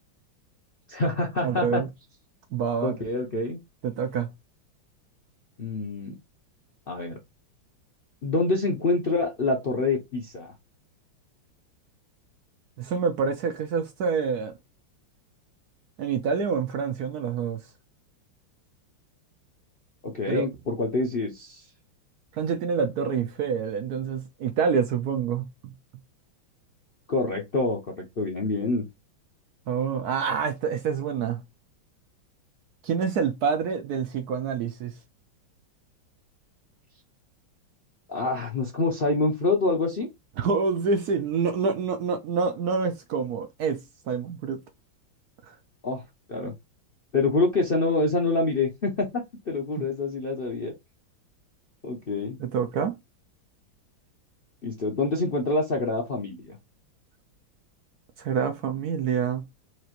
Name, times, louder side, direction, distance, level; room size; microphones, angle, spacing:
voice 1, 0.9-1.8 2.8-3.6 5.6-6.1 6.9-7.2 8.2-10.5 20.0-21.6 27.1-28.9 38.1-40.1 45.8-46.0 46.3-46.5 47.1-50.7 51.8-52.4 54.6-56.6, left 3 dB, 60° left, 0.6 m, -26 dB
voice 2, 1.4-1.9 2.5-2.9 3.8-4.3 12.8-14.5 16.0-17.6 20.3-20.5 22.3-25.7 29.7-31.4 32.8-34.9 40.4-44.6 45.5-45.6 49.8-49.9 52.4-53.0 58.2-59.5, right 6 dB, 70° right, 0.9 m, -27 dB
4.8 x 3.0 x 2.5 m
omnidirectional pair, 2.2 m